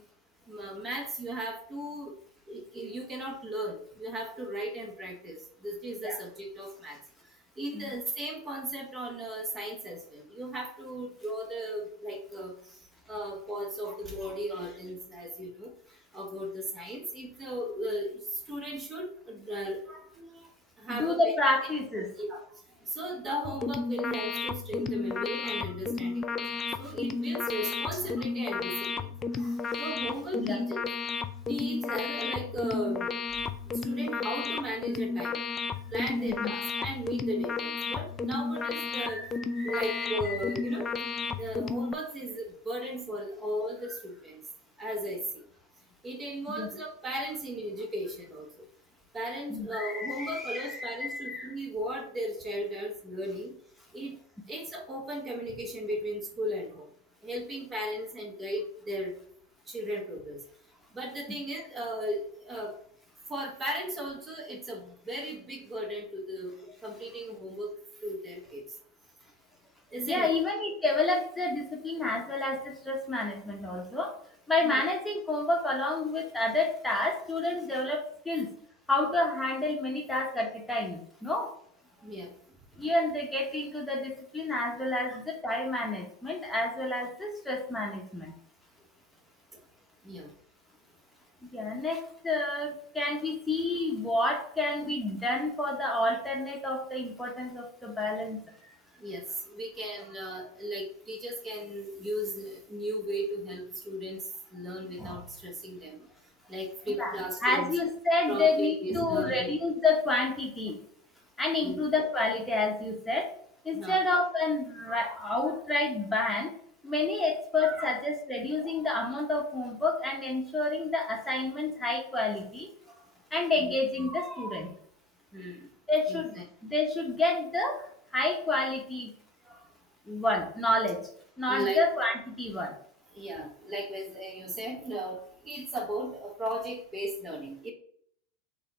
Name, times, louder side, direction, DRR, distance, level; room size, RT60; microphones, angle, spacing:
voice 1, 0.5-2.1 2.5-7.0 7.6-12.5 13.1-15.7 16.1-18.1 18.5-20.5 20.8-21.4 22.0-22.4 22.9-26.4 26.8-28.7 29.0-29.1 29.4-29.5 29.8-30.8 31.5-33.1 33.8-35.4 35.9-39.2 39.6-40.9 41.4-44.4 44.8-45.2 46.0-48.5 49.1-53.5 53.9-54.1 54.5-56.9 57.2-59.1 59.7-60.4 60.9-62.7 63.3-66.5 66.8-67.7 68.0-68.6 69.9-70.3 74.6-74.8 82.0-82.3 85.1-85.2 90.0-90.3 94.8-95.0 99.0-104.2 104.5-106.0 106.5-107.7 108.3-109.5 111.6-111.8 113.7-114.0 114.9-115.2 116.9-117.0 117.6-117.9 118.5-118.8 123.6-123.7 124.0-124.6 125.3-125.6 126.1-126.2 129.5-129.6 131.5-131.8 133.1-137.7, equal, 25° right, 2 dB, 1.2 m, -36 dB
voice 2, 20.9-22.1 26.8-26.9 30.4-30.6 36.1-36.5 39.0-40.6 46.5-46.7 49.5-51.5 70.0-74.1 74.5-78.5 78.9-81.5 82.8-88.3 91.5-98.4 107.0-107.2 107.4-110.8 111.4-113.3 113.6-116.5 116.8-122.7 123.3-124.7 125.9-126.3 126.6-129.1 130.1-131.0 131.4-132.7, left 2 dB, 10° left, -1 dB, 1.1 m, -29 dB
sound 1, 23.4-41.9, left 4 dB, 30° left, 0.4 m, -33 dB
4.1 x 2.9 x 3.7 m, 0.64 s
hypercardioid pair, 90°, 0 cm